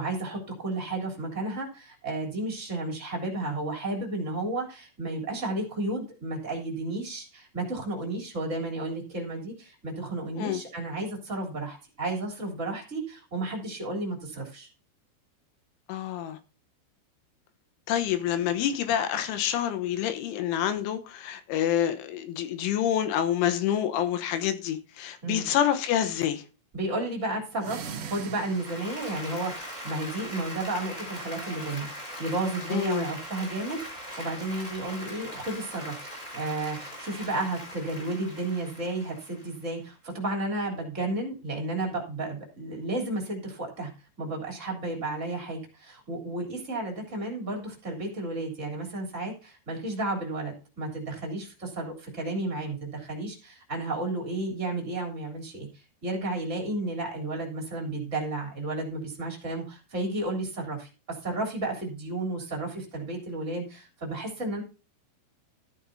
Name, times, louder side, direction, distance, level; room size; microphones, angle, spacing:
voice 1, 0.0-14.7 25.2-25.5 26.7-43.9 44.2-64.6, right 2 dB, 20° right, 2.9 m, -32 dB
voice 2, 15.9-16.4 17.9-26.4 32.7-33.1, left 10 dB, 80° left, 3.5 m, -27 dB
sound 1, 27.5-29.2, right 6 dB, 75° right, 1.5 m, -40 dB
Applause, 28.4-39.7, equal, 10° left, 4.3 m, -41 dB
14.5 x 11.0 x 2.7 m
omnidirectional pair, 5.6 m